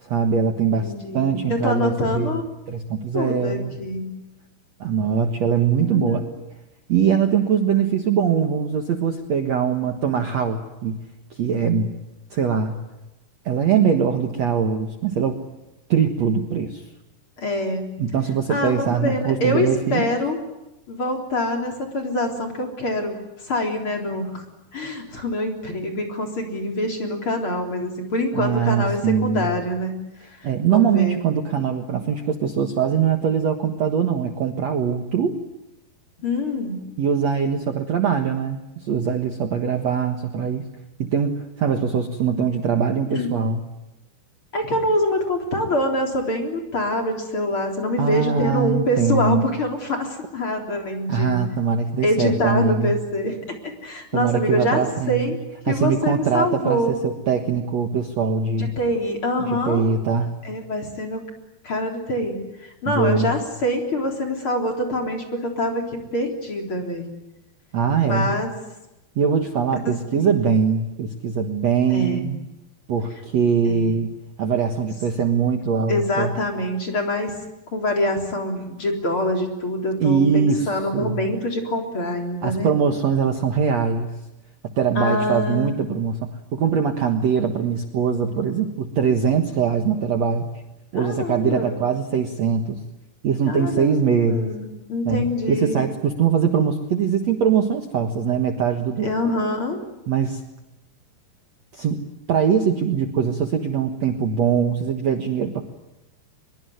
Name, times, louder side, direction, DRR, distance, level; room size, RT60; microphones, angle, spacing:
voice 1, 0.0-2.3 2.7-3.8 4.8-6.2 6.9-11.0 11.4-11.9 12.3-12.8 13.5-15.4 15.9-16.8 18.0-20.1 28.3-29.5 30.4-35.4 37.0-40.7 41.0-43.6 48.0-49.5 51.1-52.9 54.1-55.3 55.7-58.7 59.4-60.3 62.9-63.3 67.7-68.4 69.2-72.4 72.9-74.1 74.4-76.3 80.0-81.3 82.4-84.1 84.8-90.5 90.9-92.8 93.2-94.5 95.1-99.2 100.1-100.4 101.7-102.0 102.3-105.6, right 6 dB, 55° right, 5 dB, 2.1 m, -22 dB
voice 2, 0.7-2.4 3.1-4.1 5.8-6.3 17.4-17.9 18.5-20.4 20.9-23.2 23.4-24.4 24.7-30.0 30.4-31.2 36.2-36.8 43.1-43.3 44.5-51.4 52.0-54.8 55.1-55.4 55.7-57.0 58.5-59.9 60.4-61.2 61.6-65.8 66.1-67.0 68.0-68.5 69.9-70.5 71.9-72.3 73.6-73.9 75.9-77.3 77.7-82.7 85.0-85.8 91.0-91.8 93.5-95.8 99.0-99.8, left 1 dB, 35° left, 3 dB, 4.2 m, -25 dB
24.0 x 22.5 x 9.4 m, 0.96 s
omnidirectional pair, 4.7 m